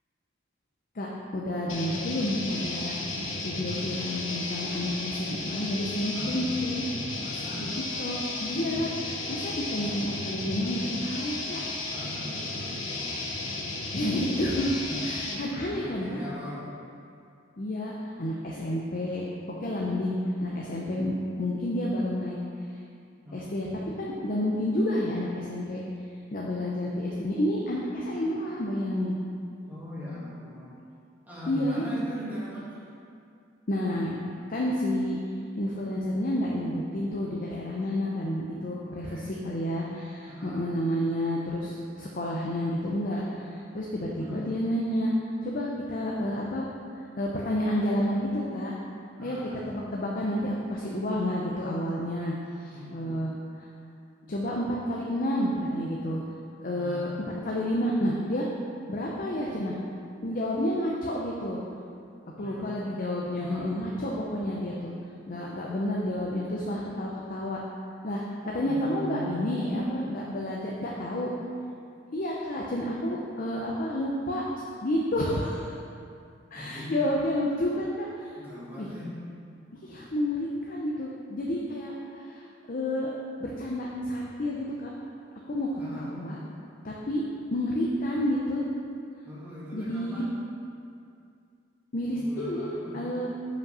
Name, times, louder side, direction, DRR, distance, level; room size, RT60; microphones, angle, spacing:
voice 1, 1.3-3.0 3.4-6.8 8.0-11.6 13.9-14.7 15.0-16.2 17.6-19.2 19.6-22.4 23.3-23.7 24.0-25.8 26.3-29.2 31.5-31.9 33.7-34.2 34.5-35.2 35.6-45.1 45.4-46.7 47.2-48.7 49.2-49.4 49.7-52.3 52.6-53.3 54.3-56.2 56.6-58.5 58.9-59.7 60.2-61.6 62.4-64.9 65.3-67.6 68.0-71.3 72.1-75.7 76.5-78.4 78.8-78.9 79.8-83.1 83.4-84.9 85.5-86.4 86.8-87.2 87.5-88.6 89.7-90.3 91.9-93.3, left 1 dB, 45° left, -3 dB, 0.6 m, -30 dB
sound 1, 1.7-15.4, left 2 dB, 80° left, 0.9 m, -34 dB
voice 2, 7.2-7.8 9.7-10.1 11.9-13.3 14.9-15.0 15.7-16.7 23.2-23.5 29.7-30.7 31.3-32.9 38.9-39.3 40.3-40.7 44.2-44.4 49.2-49.6 52.7-53.2 56.7-57.1 62.4-62.8 63.4-63.7 68.6-69.2 76.5-76.9 78.3-79.1 85.8-86.1 89.2-90.4 92.1-93.1, left 1 dB, 10° right, -8 dB, 1.6 m, -41 dB
5.2 x 5.2 x 5.5 m, 2.4 s
head